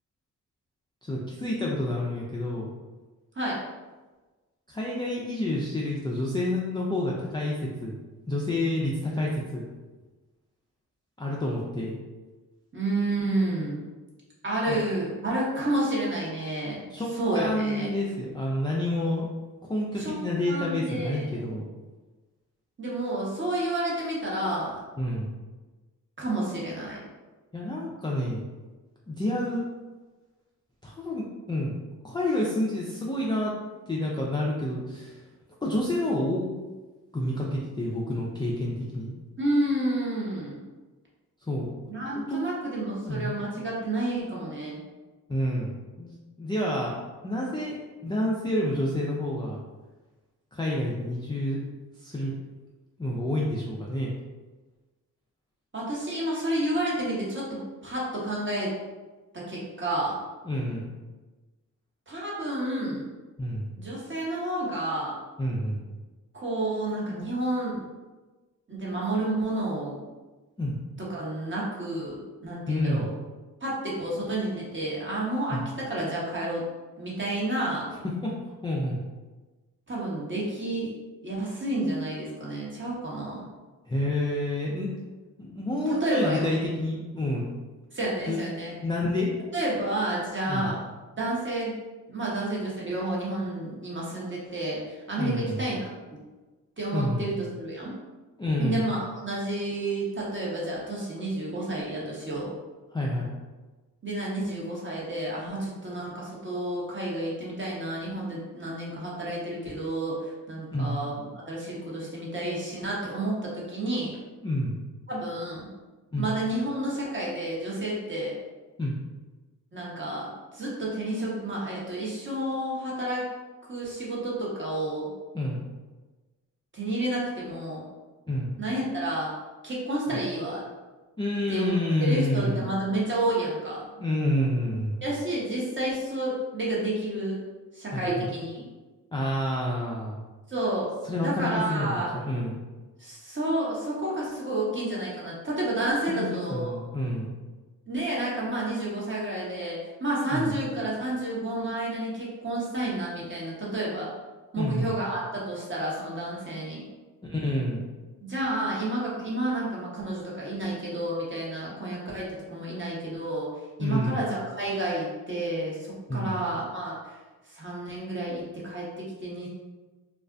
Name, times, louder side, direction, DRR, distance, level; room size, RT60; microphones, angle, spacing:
voice 1, 1.0-2.7 4.7-7.9 8.3-9.7 11.2-12.0 14.7-14.8 16.9-17.1 17.3-19.3 19.6-21.6 25.0-25.3 27.5-28.4 29.1-29.7 30.8-31.7 32.0-33.5 33.9-35.2 35.6-36.5 37.1-39.1 41.4-42.0 42.3-42.4 43.0-43.4 45.3-46.1 46.4-46.9 47.2-47.8 48.0-49.6 50.5-51.6 52.0-52.3 53.0-54.1 60.4-60.9 63.4-63.7 65.4-65.8 70.6-70.8 72.7-73.1 75.5-75.6 78.2-78.3 78.6-79.0 83.9-84.9 85.4-87.5 88.3-88.4 88.8-89.3 90.5-90.7 95.2-95.6 96.9-97.3 98.4-98.9 102.9-103.3 110.7-111.0 114.4-114.8 116.1-116.3 118.8-118.9 125.3-125.6 128.3-128.6 130.1-130.2 131.2-132.6 134.0-135.0 137.9-138.3 139.1-140.2 141.0-142.6 146.1-146.2 146.5-147.3 150.3-150.6 154.6-154.9 157.2-157.8 163.8-164.2 166.1-166.4, left 1 dB, 15° left, -5 dB, 0.4 m, -28 dB
voice 2, 12.7-13.9 14.4-16.9 17.1-17.9 20.0-20.2 20.5-21.2 22.8-24.8 26.2-27.0 39.4-40.6 41.9-44.8 55.7-58.7 59.3-60.1 62.1-63.0 63.8-65.2 66.3-67.8 68.7-70.0 71.0-73.1 73.6-76.6 77.0-77.9 79.9-80.9 81.2-83.4 85.9-86.5 87.9-88.7 89.5-90.8 91.1-91.7 92.1-95.9 96.8-97.9 98.6-102.5 104.0-114.2 115.1-115.7 116.2-118.3 119.7-123.3 123.7-125.1 126.7-127.8 128.6-129.3 129.6-130.6 131.5-133.8 135.0-137.4 137.7-138.7 140.5-142.2 143.0-146.7 147.9-154.1 154.5-156.8 158.2-163.5 163.8-167.2 167.4-169.5, right 1 dB, 30° right, -5 dB, 1.0 m, -30 dB
2.4 x 2.1 x 2.4 m, 1.2 s
supercardioid pair, 45°, 38 cm